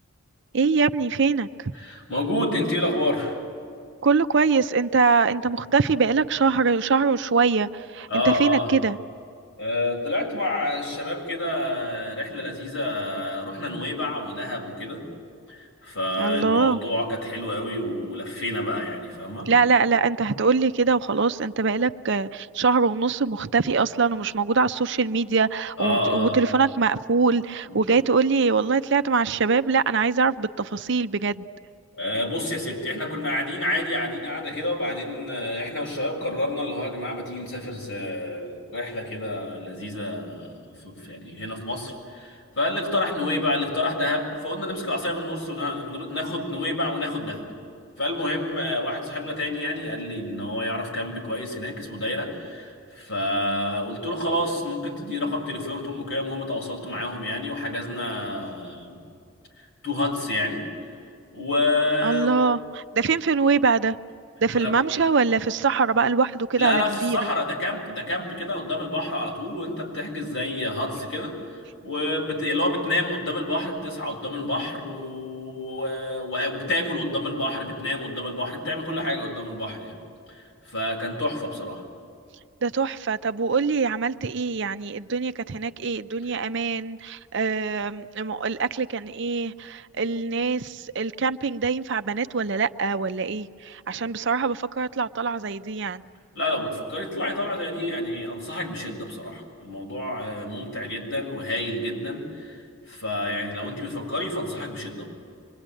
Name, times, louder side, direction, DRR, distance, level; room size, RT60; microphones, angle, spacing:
voice 1, 0.5-1.7 4.0-9.0 16.2-16.8 19.5-31.4 62.0-64.0 64.4-67.2 82.6-96.0, right 4 dB, 55° right, 10 dB, 0.6 m, -23 dB
voice 2, 1.8-3.4 8.1-8.7 9.6-15.1 15.5-19.5 25.8-26.4 27.7-27.8 32.0-47.4 48.0-59.0 59.8-60.7 61.3-62.4 64.5-64.8 66.6-80.0 80.3-81.8 96.3-105.1, left 1 dB, 60° left, -1 dB, 7.2 m, -28 dB
26.0 x 23.0 x 9.1 m, 2.4 s
head